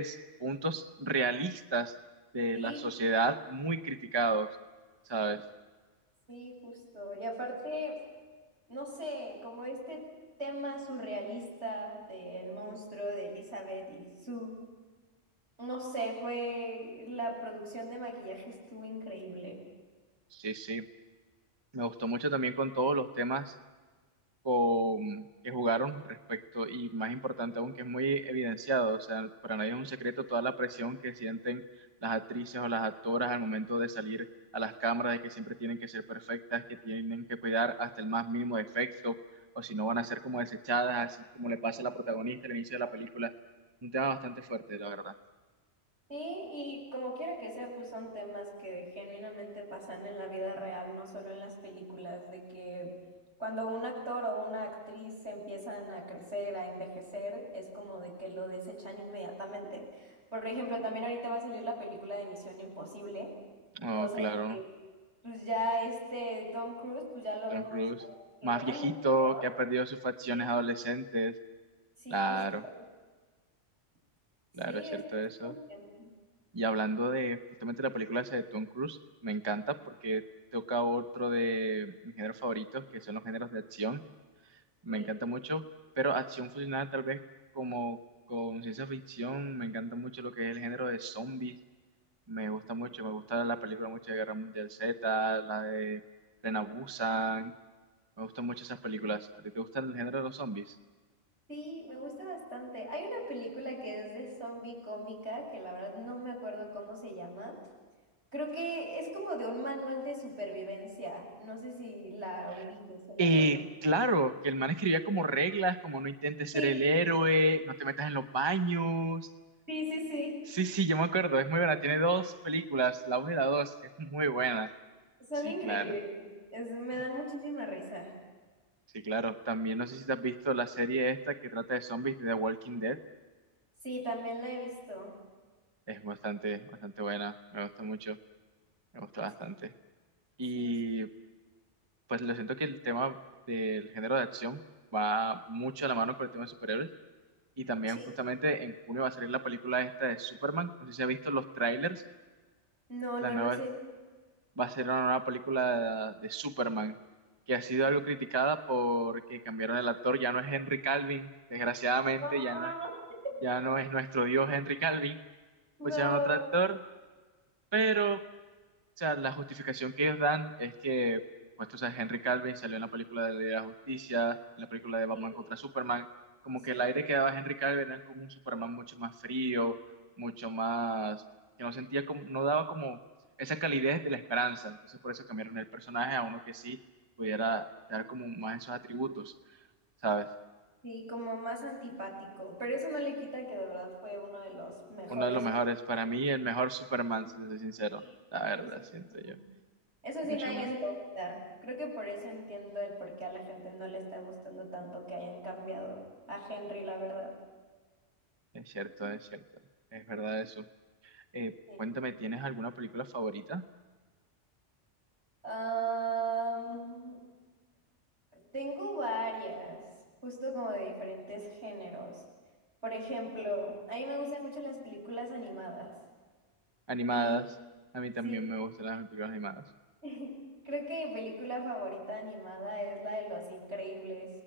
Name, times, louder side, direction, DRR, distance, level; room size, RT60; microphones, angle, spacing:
voice 1, 0.0-2.0 2.3-4.6 5.1-5.5 20.3-20.8 21.7-23.5 24.4-31.6 32.0-34.3 34.5-39.2 39.6-43.3 43.8-45.1 63.7-64.6 67.5-68.0 68.4-71.3 72.1-72.6 74.5-75.6 76.5-79.0 79.2-80.2 80.5-84.0 84.8-85.6 86.0-87.2 87.5-88.0 88.3-91.6 92.3-96.0 96.4-97.5 98.2-99.3 99.5-100.8 113.2-119.3 120.5-124.7 125.4-125.9 129.0-133.0 135.9-138.2 138.9-139.7 140.4-141.1 142.1-143.2 143.5-144.6 144.9-146.9 147.6-152.0 153.2-153.6 154.6-156.9 157.5-162.7 163.4-165.2 165.9-166.8 167.7-168.3 169.0-171.2 171.6-176.1 176.4-179.8 180.2-181.2 181.6-183.0 183.4-186.8 187.2-189.3 190.0-190.3 195.1-198.0 198.3-199.4 200.4-200.7 208.5-209.4 209.9-210.6 211.0-211.5 211.8-213.6 226.9-227.4 227.9-229.6, right 2 dB, 25° right, 10 dB, 0.8 m, -32 dB
voice 2, 6.3-8.0 8.7-10.1 10.4-14.5 15.6-19.6 46.1-52.9 53.4-63.3 63.9-64.7 65.2-68.1 68.4-69.5 70.3-70.5 72.0-72.4 72.7-72.8 74.7-75.0 75.4-76.1 84.9-85.1 101.5-107.6 108.3-113.6 116.5-116.8 119.7-120.4 125.3-128.1 133.8-135.1 140.5-140.8 147.9-148.1 152.9-153.7 162.2-163.4 165.8-166.4 175.1-175.3 176.5-176.9 190.8-195.4 196.2-196.3 198.0-198.1 198.4-198.7 199.1-199.4 200.0-206.0 206.3-207.3 211.7-212.2 215.4-217.2 218.3-219.8 220.2-222.2 222.8-225.9 227.1-227.4 228.2-228.4 230.0-230.3 230.6-234.3, right 1 dB, 65° right, -1 dB, 8.0 m, -38 dB
28.0 x 20.0 x 9.0 m, 1.3 s
omnidirectional pair, 1.2 m